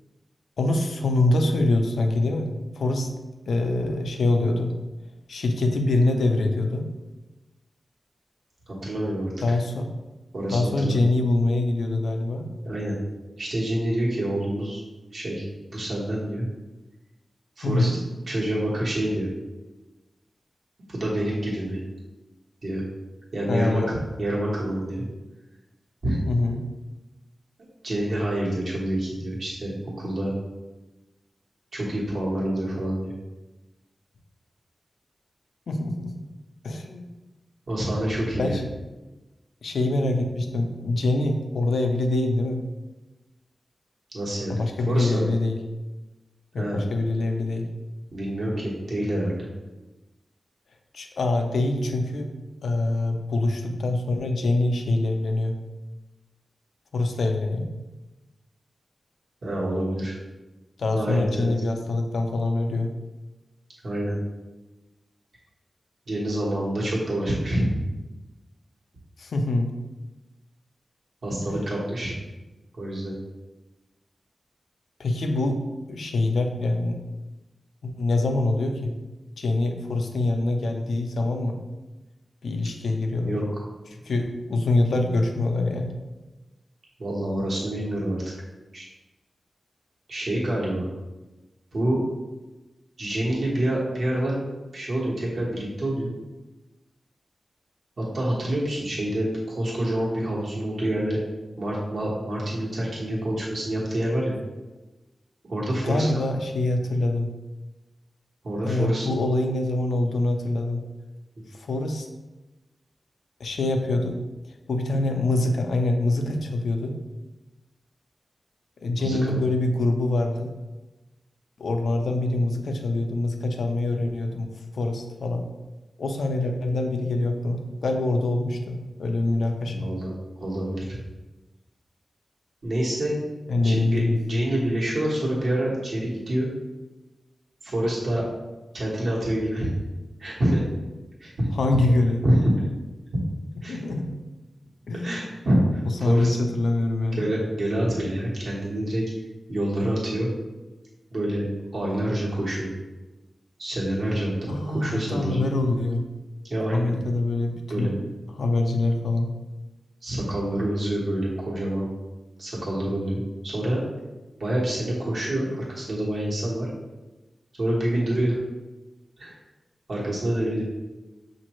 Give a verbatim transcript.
Onu sonunda söylüyordu sanki değil mi? Forrest e, şey oluyordu. Şirketi birine devrediyordu. Hatırlamıyorum Daha artık. sonra daha Orasını sonra hatırlamıyorum. Jenny'yi bulmaya gidiyordu galiba. Aynen. İşte Jenny diyor ki oğlumuz şey bu senden diyor. Hı hı. Forrest çocuğa bakıp şey diyor. Bu da benim gibi mi diyor. Yani yarım, ak Aynen. yarım akıllı mı diyor. Hı hı. Jenny de hayır diyor, çok zeki diyor. İşte okulda çok iyi puanlar alıyor falan diyor. O sahne çok iyi Ben ya. ş- şeyi merak etmiştim. Jenny orada evli değil değil mi? Nasıl O yani? başka biriyle Forrest'la mı? evli değil. Yok, Ha, başka biriyle evli değil. bilmiyorum ki. Değil herhalde. Ç- Aa, değil çünkü e, buluştuktan sonra Jenny şeyle evleniyor. Forrest'la evleniyor. Ha, olabilir. Daha Ha, sonra evet Jenny bir evet. hastalıktan falan ölüyor. Aynen. Jenny zamanında çok dolaşmış. Hastalık kapmış. O yüzden. Peki bu şeyler yani ne zaman oluyor ki? Jenny Forrest'ın yanına geldiği zaman mı bir ilişkiye giriyorlar? Yok. Çünkü uzun yıllar görüşmüyorlar yani. Vallahi orasını bilmiyorum artık. Ş- Şey galiba. Bu Jenny ile bir, a- bir aralar bir şey oluyor. Tekrar birlikte oluyor. Hatta hatırlıyor musun? Şeyde koskocaman bir havuzun olduğu yerde Mart, Ma- Martin Luther King'in konuşmasını yaptığı yer var ya. Orada Forrest Galiba şeyi hatırladım. orada Evet, Forrest bu olayın ne zaman olduğunu hatırladım. Forrest şey yapıyordu. Bu bir tane mızıka, aynen mızıka çalıyordu. E, mızıka Jenny'nin mı? böyle bir grubu vardı. Onlardan biri mızıka çalıyordu. Mızıka çalmayı öğreniyordum. Forrest falan. O sahnelerden biri geliyor aklıma. Galiba orada olmuştu. Öyle bir münakaşa. Vallahi olabilir. Neyse Yani C- bir- dediğim Jane ile birleşiyorlar, sonra bir ara Jerry gidiyor. Forrest da kendini atıyor gibi. hangi göle? O sahneyi hiç Forrest hatırlamıyorum ya. göle, göle atıyor ya. Kendini direkt yollara atıyor. Böyle aylarca koşuyor. Senelerce hatta. Aa, Koşuyor hatta sadece. haber oluyor. Ya aynen. Amerika'da böyle Böyle bütün haberciler falan. sakalları uzuyor, böyle kocaman sakalları oluyor. Sonra bayağı bir sene koşuyor. Arkasında da bayağı insan var. Sonra bir gün duruyor. Arkasına dönüyor.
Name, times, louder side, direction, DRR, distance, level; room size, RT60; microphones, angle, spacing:
voice 1, 0.6-3.1 3.5-4.7 5.3-6.9 9.4-9.9 10.5-12.5 17.6-18.0 23.5-24.0 26.3-26.6 35.7-36.1 36.6-37.1 38.4-38.6 39.6-42.6 44.5-45.6 46.5-47.7 50.9-52.3 52.6-55.6 56.9-57.7 60.8-62.9 69.2-69.7 71.5-71.6 75.0-75.6 75.9-77.0 77.8-78.9 79.4-81.6 82.4-83.3 84.1-85.9 105.8-107.3 108.6-110.8 111.5-112.1 113.4-114.2 114.7-117.0 118.8-120.5 121.6-125.5 126.0-129.8 133.5-134.2 141.6-142.2 143.7-144.1 144.9-145.1 146.0-147.2 154.5-156.1 156.7-157.9 158.4-159.3, left 2 dB, 85° left, 4 dB, 0.5 m, -24 dB
voice 2, 8.7-9.3 10.3-11.0 12.6-12.9 13.4-14.8 15.1-15.4 15.7-16.5 17.6-17.9 18.3-19.3 20.9-21.8 22.6-22.8 23.3-25.0 26.0-26.2 27.8-29.7 30.0-30.3 31.7-33.1 37.7-38.5 44.1-44.6 44.9-45.3 46.5-46.8 48.1-49.5 59.4-60.2 60.9-61.5 63.8-64.2 66.1-67.9 71.2-72.1 72.7-73.1 83.2-83.4 87.0-88.2 88.7-88.9 90.1-90.9 91.7-92.0 93.0-94.4 94.7-96.1 98.0-101.2 101.6-104.4 105.5-106.1 108.4-109.0 119.0-119.5 129.7-131.0 132.6-133.2 133.5-136.5 137.6-138.2 138.7-139.7 140.2-140.7 141.2-141.5 142.2-142.5 143.6-143.8 145.0-146.4 147.2-149.0 149.5-150.3 151.1-151.5 151.7-152.7 153.6-155.4 156.5-156.9 157.7-157.9 160.0-161.9 162.4-163.8 164.4-166.7 167.6-168.4 169.2-169.4 169.9-170.6, right 1 dB, 65° right, -5 dB, 1.1 m, -27 dB
6.2 x 2.5 x 3.0 m, 1.1 s
cardioid pair, 65°, 0 cm